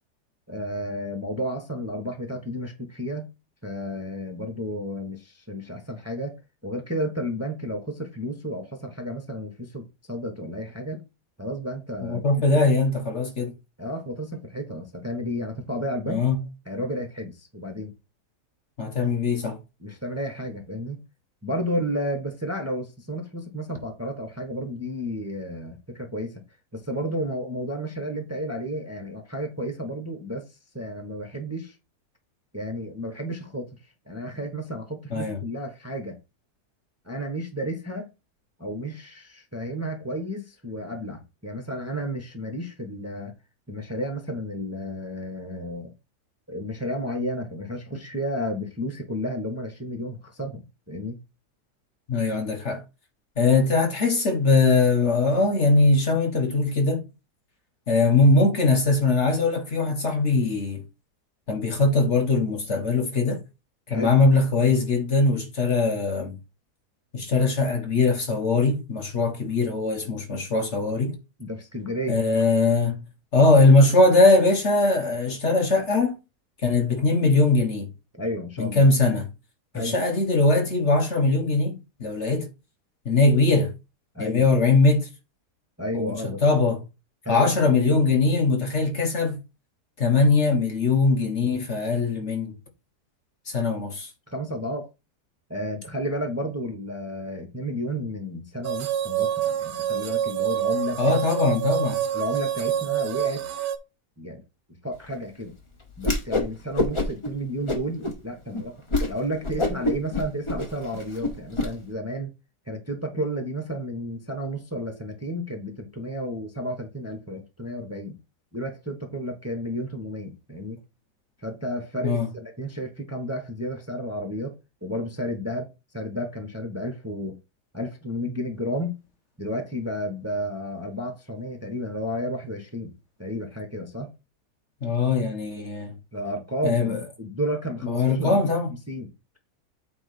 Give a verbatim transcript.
آه، موضوع اصلا الارباح بتاعته دي مشكوك فيها، فبرضه مش مش احسن حاجه. وغير كده انت البنك لو خسر فلوسه او حصل حاجه مثلا وفلوسه اتصدت ولا اي حاجه، خلاص بقى انت الموضوع في داهية انت خلاص كده. اه بتصرف في الحيطه. بس هتعمل ايه يعني؟ هتطلع بيع البنك؟ اه. الراجل هيتحبس وبعدين هتعمل بيه صح. مش هتعمل اي حاجه، فاهمني؟ برضه ال- بس لا، لو استثمرت فلوسك مثلا في عقارات او حاجه، برضه دي آه، فكره كويسه. بس برضه مو- موضوع المشاريع اللي انت قايل عليه يعني هو حاجه كويسه برضه، بس آه، ما بحبش، يعني ما بحبش اخاطر. يعني انا خايف مثلا احط فلوسي ايوه. كلها في حاجه انا مش دارسها او مش فاهمها كويس وابلع. يعني مثلا انا مش ماليش في ال- في المشاريع مثلا ال- المشاريع معينه، فما ينفعش اخش فيها بفلوسي كلها اللي هم ال عشرين مليون خسرهم، فاهمني؟ ايوه عندك حق. آه، انت هتحس ب اه يعني شبه انت بتقول كده. آه، مم- ممكن استثمر. انا عايز اقول لك في واحد صاحبي كان بيخطط برضو لمستقبله في كده. كان معاه حلو. مبلغ كويس جدا واشترى اشترى شقة كبيرة في صواري، مشروع كبير هو اسمه مش مشروع صواري. ده في اسكندريه؟ اه. آه، المشروع ده يا باشا اشترى شقة كانت باتنين مليون جنيه ايوه ما شاء من كام الله. سنة. ايوه. الشقة دي دلوقتي بعشرة مليون جنيه لو لقيتها، إن هي كبيرة. هي مية ايوه. وأربعين متر ايوه اه بس ومتشطبة. خلي فعشرة بالك. مليون جنيه متخيل كسب تمانية مليون جنيه في أقل من سنة ونص. خمس اضعاف. آه، انت خلي بالك برضو ال آه، اتنين مليون من سنه ونص كان رقم. يعني انت خلي بالك اللي هو العمله اه طبعا طبعا. العمله بتاعتنا وقعت يعني ف- فجأة كده. بس يعني من سنة ونص اتنين مليون دول لا كان رقم. اقول لك تقيسها على ايه؟ مثلا تقيسها على سعر العربيات. يعني مثلا زمان كانت تويوتا كرولا دي مثلا من سنة ونص ولا سنتين كانت ب تلتمية وسبعة وتلاتين الف ولا تلتمية واربعين. دلوقتي تويوتا كرولا بكام؟ مليون تمنمية، فاهمني؟ فانت في فرق اه. السنتين شايف في كام ضعف زيادة في سعر العربيات. وبرده سعر الذهب، سعر الذهب كان مش عارف ب الف و الف وتمنمية جنيه الجرام، دلوقتي بقى ب اربعة آلاف وتسعمية تقريبا، اللي هو عيار واحد وعشرين تقريبا، حاجه كده صح؟ اه يعني. ده ارقام. آه ب- والدولار كان ب خمستاشر جنيه بأرقام طبعا. خمسين.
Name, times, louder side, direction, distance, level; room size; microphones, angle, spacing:
voice 1, 0.5-3.3 3.6-6.3 6.6-11.0 11.4-12.2 12.5-12.6 13.8-16.2 16.7-17.9 19.8-21.0 21.4-26.4 26.7-30.4 30.7-31.8 32.5-33.8 34.1-36.2 37.1-38.1 38.6-43.3 43.7-45.9 46.5-51.2 63.9-64.1 71.4-72.2 78.2-78.9 79.7-80.0 84.1-84.5 85.8-86.4 87.2-87.5 94.3-94.9 95.5-101.1 102.1-103.4 104.2-104.4 104.8-105.5 106.0-108.7 109.1-112.3 112.7-118.2 118.5-120.8 121.4-125.7 125.9-127.4 127.7-129.0 129.4-134.1 136.1-138.5 138.9-139.1, equal, 10° right, 1.2 m, -32 dB
voice 2, 12.0-13.5 16.1-16.4 18.8-19.6 35.1-35.4 52.1-52.8 53.4-57.0 57.9-60.8 61.5-63.4 63.9-66.4 67.1-71.1 72.1-73.0 73.3-76.2 76.6-77.9 78.6-79.3 79.8-81.7 82.0-82.5 83.1-83.7 84.2-85.1 85.9-86.8 87.3-89.4 90.0-92.5 93.5-94.1 101.0-102.0 122.0-122.3 134.8-135.9 136.6-137.0 137.8-138.7, left 3 dB, 45° left, 1.6 m, -21 dB
sound 1, 98.6-103.8, right 10 dB, 65° right, 1.2 m, -27 dB
Whoosh swoosh swish, 106.0-106.5 106.8-107.3 107.7-108.2 108.5-108.6 108.9-109.1 109.4-111.7, left 2 dB, 20° left, 1.2 m, -25 dB
8.5 x 3.0 x 5.9 m
omnidirectional pair, 1.8 m